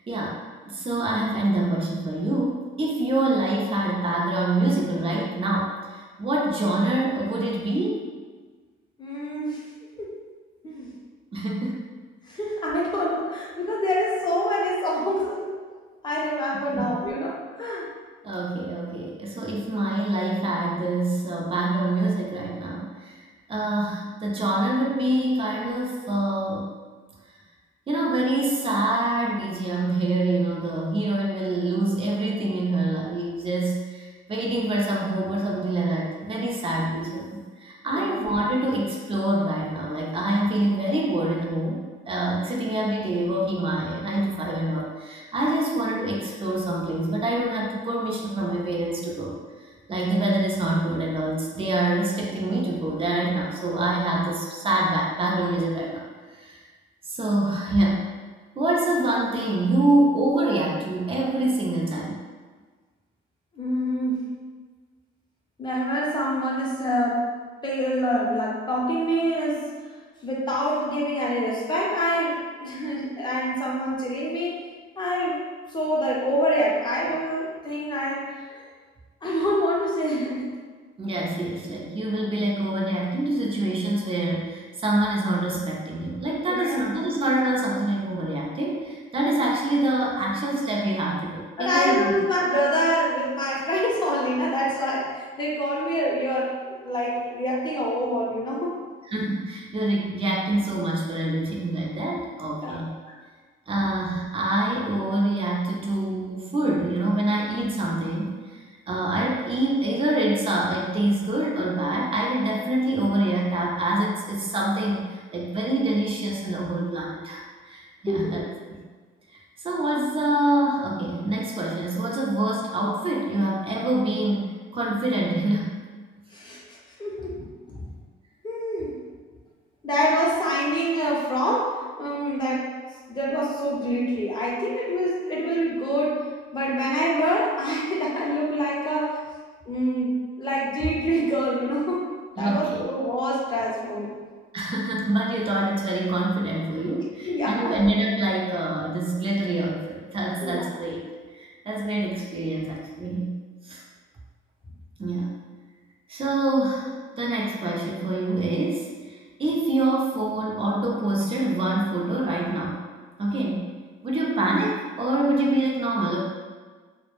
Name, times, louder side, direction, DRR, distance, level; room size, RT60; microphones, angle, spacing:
voice 1, 0.1-0.4 0.7-8.0 11.3-11.8 12.3-12.4 16.7-16.9 18.2-23.2 23.5-26.7 27.9-49.4 49.9-56.7 57.1-58.1 58.6-62.2 81.0-92.1 99.1-102.9 103.7-108.6 108.9-118.4 118.7-118.8 119.3-125.7 142.4-142.9 144.5-151.0 151.3-153.4 153.6-153.8 155.0-155.4 156.1-162.8 163.2-163.7 164.0-166.2, right 1 dB, 25° right, -2 dB, 0.5 m, -25 dB
voice 2, 9.0-9.6 10.0-10.1 10.6-11.0 12.3-15.5 16.0-17.9 37.9-38.2 63.6-64.2 65.6-67.3 67.6-69.7 70.2-74.6 75.0-75.4 75.7-78.6 79.2-80.5 86.5-86.8 91.6-98.8 102.6-102.8 103.1-103.2 118.1-118.4 126.3-127.5 127.7-127.9 128.4-129.0 129.8-132.7 133.1-136.3 136.5-139.2 139.7-142.0 142.4-144.1 147.2-147.8 150.4-150.6, equal, 20° left, -4 dB, 0.7 m, -26 dB
2.2 x 2.1 x 3.0 m, 1.4 s
cardioid pair, 90°, 20 cm